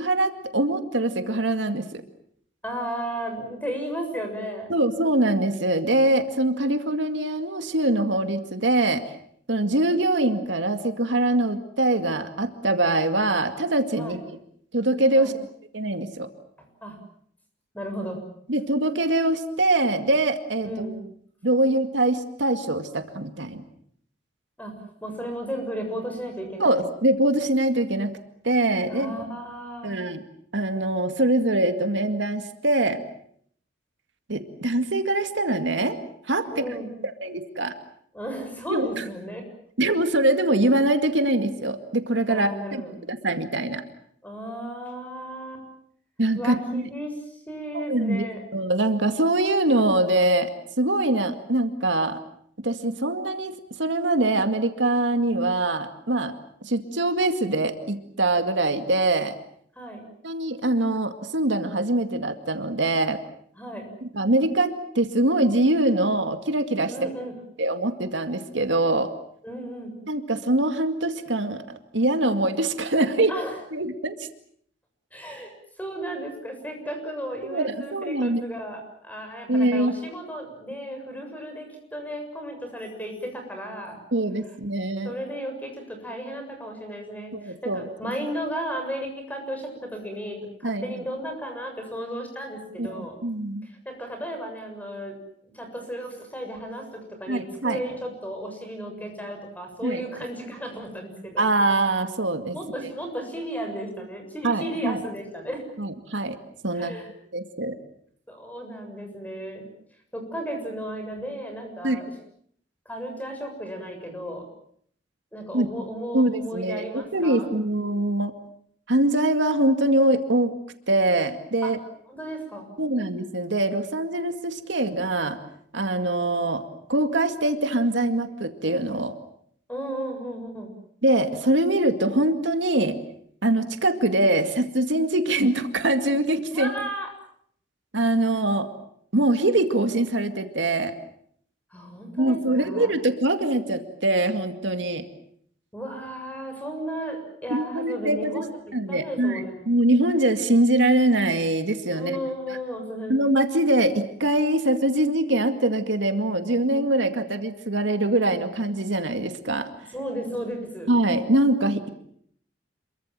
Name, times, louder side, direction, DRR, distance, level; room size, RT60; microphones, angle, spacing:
voice 1, 0.0-2.0 4.7-9.0 9.5-14.4 14.7-15.3 15.7-16.3 18.5-20.7 21.4-23.6 26.6-28.2 28.4-29.1 29.8-30.2 30.5-33.0 34.3-36.0 36.3-36.6 37.0-37.7 38.7-39.0 39.8-42.8 43.1-43.8 46.2-46.8 47.7-48.3 48.5-50.5 50.8-52.2 52.6-56.3 56.6-59.3 60.2-63.2 64.0-66.9 67.6-69.1 70.1-71.6 71.9-73.3 73.7-74.2 77.4-78.4 79.5-79.9 84.1-85.1 87.3-87.9 90.6-90.8 92.8-93.7 97.3-97.8 99.8-100.0 101.4-102.6 104.4-105.0 105.8-106.4 106.6-106.9 107.3-107.7 111.8-112.0 115.5-115.7 116.1-118.3 118.9-120.5 120.9-121.8 122.8-125.4 125.7-126.6 126.9-129.1 131.0-133.0 133.4-136.7 137.9-138.7 139.1-140.9 142.2-145.1 147.5-148.4 148.7-152.2 153.1-159.7 160.9-161.9, right 1 dB, 80° right, 8 dB, 2.1 m, -23 dB
voice 2, 2.6-4.7 13.9-14.2 15.1-15.4 16.6-17.0 17.7-18.2 20.6-21.0 24.6-26.8 28.9-30.0 36.4-36.9 38.1-39.4 42.3-42.9 44.2-45.6 46.4-47.2 47.5-48.4 59.8-60.0 63.6-63.9 66.9-67.4 69.4-69.9 73.3-73.6 75.1-75.5 75.8-84.0 85.0-93.2 93.6-95.2 95.5-101.5 102.5-105.6 106.7-107.1 108.3-109.7 110.1-112.1 112.9-114.5 115.3-117.5 121.6-121.7 122.1-122.7 129.7-130.7 136.5-137.1 141.7-143.0 145.7-149.7 151.9-153.2 159.9-160.9, equal, 10° left, 4 dB, 7.1 m, -34 dB
28.0 x 23.5 x 7.6 m, 0.65 s
head